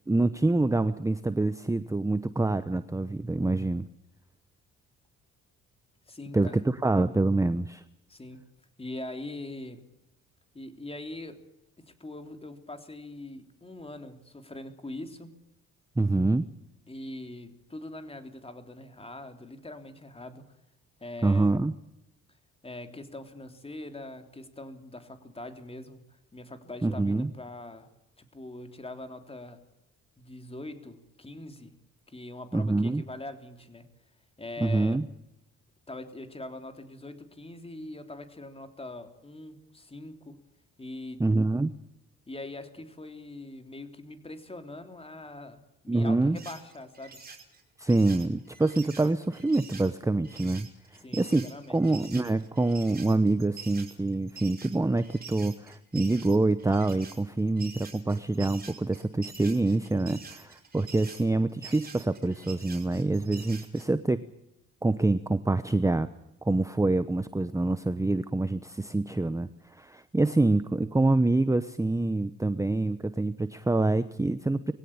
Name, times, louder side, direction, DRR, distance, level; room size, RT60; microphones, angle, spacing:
voice 1, 0.1-3.8 6.3-7.8 16.0-16.5 21.2-21.7 26.8-27.3 32.5-33.0 34.6-35.1 41.2-41.7 45.9-46.4 47.8-64.2 64.8-66.1 66.4-74.7, right 2 dB, 10° right, 12 dB, 1.0 m, -26 dB
voice 2, 6.1-6.6 8.1-8.4 8.8-9.8 10.5-11.4 11.8-15.4 16.9-20.5 21.0-21.5 22.6-26.0 26.3-27.9 28.2-29.6 30.2-31.7 32.1-33.9 34.4-35.0 35.9-40.4 40.8-41.2 42.3-47.2 51.0-51.8, left 2 dB, 20° left, 7 dB, 3.5 m, -42 dB
sound 1, 46.3-63.8, right 5 dB, 30° right, 5.4 m, -47 dB
22.5 x 17.0 x 8.9 m, 0.87 s
cardioid pair, 90°, 30 cm